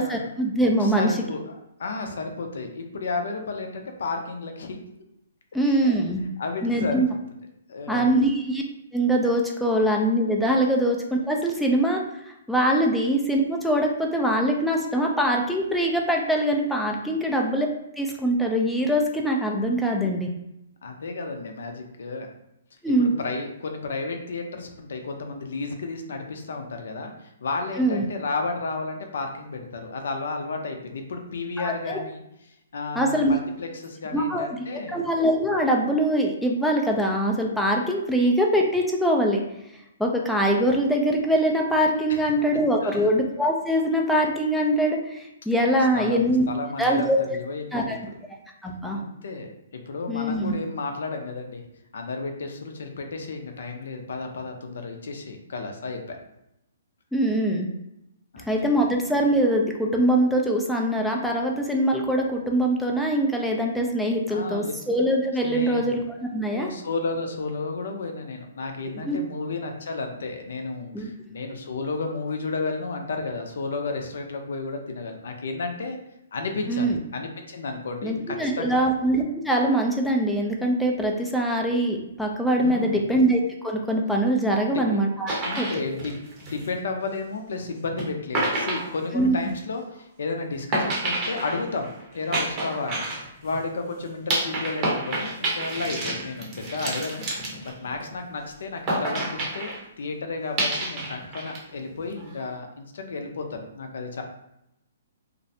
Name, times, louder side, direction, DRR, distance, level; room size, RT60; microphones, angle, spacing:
voice 1, 0.0-1.2 5.5-6.2 6.6-7.1 7.9-8.6 8.9-12.0 12.2-17.7 18.0-20.3 22.8-23.1 27.8-28.1 31.6-32.0 32.9-33.3 34.1-39.4 40.0-46.5 46.8-47.2 47.7-48.0 48.6-49.0 50.1-50.6 57.1-57.7 58.5-66.7 68.9-69.2 70.9-71.1 76.7-77.0 78.0-85.7 89.1-89.4, right 1 dB, ahead, -1 dB, 0.3 m, -23 dB
voice 2, 0.8-1.5 1.8-4.8 5.6-6.0 6.4-7.0 7.7-8.2 20.8-22.3 23.0-32.2 32.7-35.0 42.1-42.3 42.8-43.1 45.9-48.2 48.9-51.7 51.9-56.2 58.3-58.5 64.3-64.7 65.4-65.8 66.4-76.0 76.3-78.8 82.6-83.1 84.7-85.0 85.4-86.1 86.4-93.0 93.4-97.2 97.6-104.2, left 3 dB, 70° left, 4 dB, 0.4 m, -32 dB
Throw-wooden-toy-blocks, 85.3-87.0 88.0-88.1 88.3-89.7 90.7-93.6 94.3-98.3 98.9-99.8 100.6-101.6 101.9-102.5, right 2 dB, 30° right, 0.7 m, -29 dB
2.5 x 2.0 x 2.6 m, 0.83 s
hypercardioid pair, 140°, 0 cm